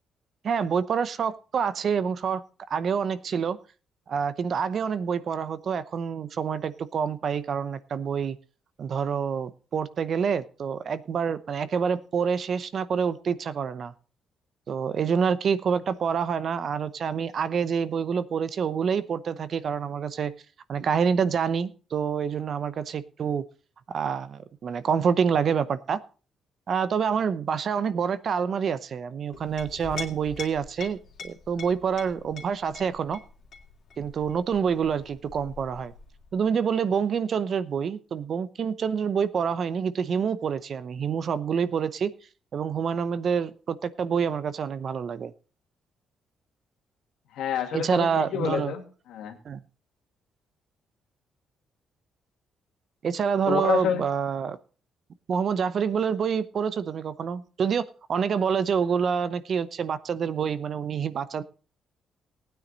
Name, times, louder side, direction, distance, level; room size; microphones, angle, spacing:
voice 1, 0.4-2.4 2.7-3.6 4.1-8.4 8.8-13.9 14.7-20.3 20.7-23.4 23.9-26.0 26.7-33.2 34.0-35.9 36.3-42.1 42.5-45.3 47.7-48.7 49.4-49.6 53.0-54.6 55.3-61.4, right 6 dB, 55° right, 0.8 m, -27 dB
Chink clink, 29.3-36.4, left 5 dB, 65° left, 2.6 m, -43 dB
voice 2, 47.3-49.4 53.5-54.0, left 8 dB, 85° left, 2.0 m, -28 dB
16.0 x 9.4 x 4.0 m
cardioid pair, 90°, 0 cm